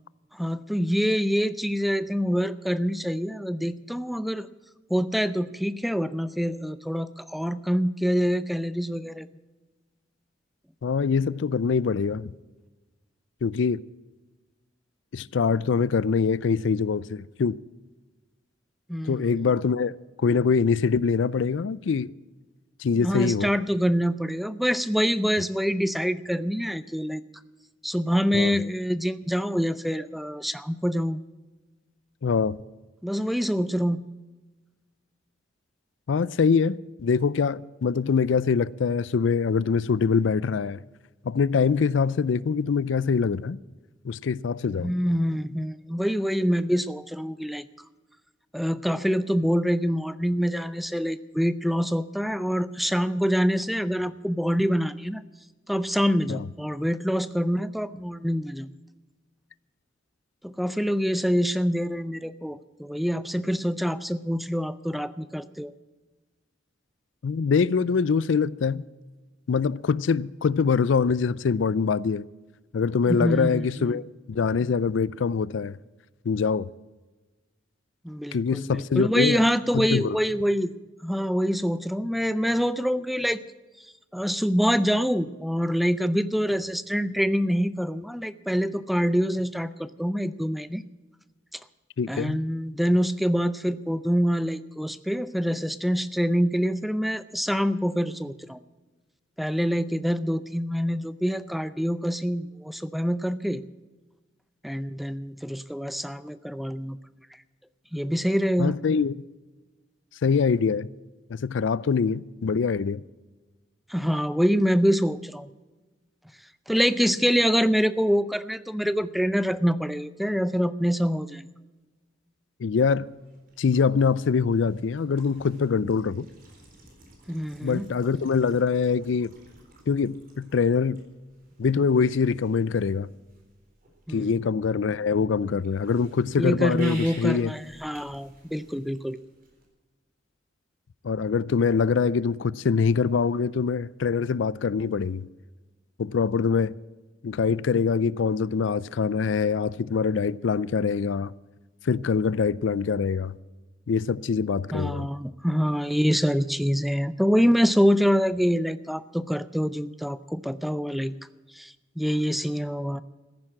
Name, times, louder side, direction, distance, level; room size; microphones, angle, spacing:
voice 1, 0.3-4.5 4.9-9.3 18.9-19.3 23.0-27.2 27.8-31.2 33.0-34.0 44.8-47.7 48.5-55.2 55.7-58.7 60.4-65.7 73.1-74.0 78.0-80.7 81.0-83.4 84.1-90.8 92.1-98.6 99.4-103.6 104.6-107.0 107.9-108.8 113.9-115.5 116.7-121.5 127.3-127.9 134.1-134.3 136.3-139.2 154.7-161.1 161.5-163.0, equal, ahead, 0.4 m, -25 dB
voice 2, 10.8-12.3 13.4-13.8 15.1-17.6 19.0-22.1 22.8-23.5 28.3-28.6 32.2-32.6 36.1-40.8 41.2-43.6 44.0-44.9 56.3-56.5 67.2-68.8 69.5-72.2 72.7-74.0 74.3-75.8 76.3-76.7 78.3-79.4 79.7-80.2 92.0-92.4 108.6-109.1 110.2-110.9 111.3-113.0 122.6-123.1 123.6-126.3 127.6-129.3 129.9-131.0 131.6-133.1 134.1-137.5 141.0-145.3 146.0-146.7 147.2-151.3 151.8-153.4 153.9-155.1, left 5 dB, 70° left, 0.4 m, -24 dB
sound 1, 122.9-139.7, right 2 dB, 50° right, 4.0 m, -52 dB
14.5 x 10.5 x 7.6 m
head